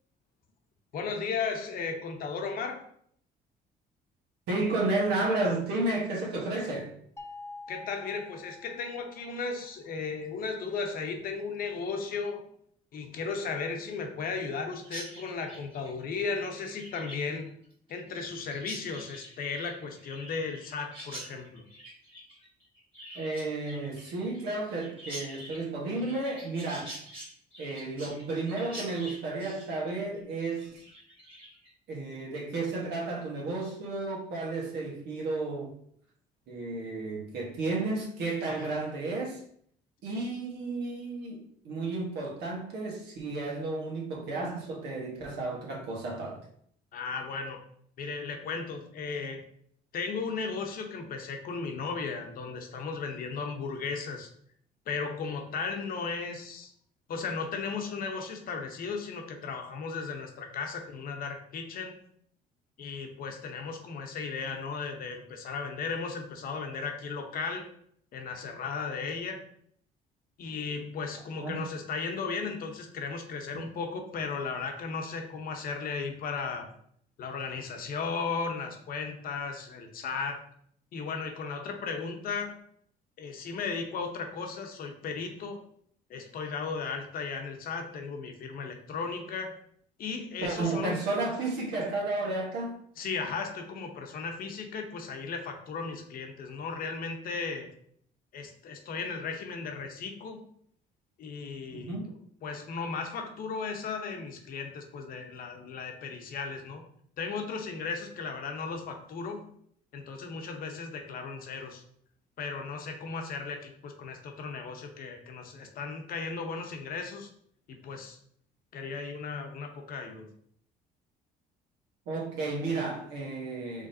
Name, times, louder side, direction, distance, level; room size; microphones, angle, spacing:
voice 1, 0.9-2.8 7.7-12.4 12.9-17.5 17.9-21.6 38.5-38.7 46.9-47.6 48.0-49.4 49.9-54.3 54.9-56.7 57.1-62.0 62.8-67.7 68.1-69.4 70.4-76.7 77.2-80.4 80.9-82.6 83.2-85.6 86.1-89.6 90.0-91.0 93.0-97.7 98.3-100.5 101.2-102.0 102.4-106.8 107.2-109.4 109.9-111.8 112.4-117.3 117.7-118.2 118.7-120.3, left 5 dB, 60° left, 0.9 m, -35 dB
voice 2, 4.5-6.9 23.1-27.0 27.6-30.8 31.9-35.7 36.5-39.4 40.0-46.4 71.4-71.6 73.5-73.6 90.4-92.8 101.7-102.1 122.1-123.9, right 2 dB, 75° right, 1.3 m, -32 dB
sound 1, 7.2-9.4, left 3 dB, 15° left, 0.6 m, -46 dB
Chirp tweet, 14.8-31.7, right 1 dB, 30° right, 1.9 m, -46 dB
5.0 x 3.7 x 2.7 m
cardioid pair, 110°, 17 cm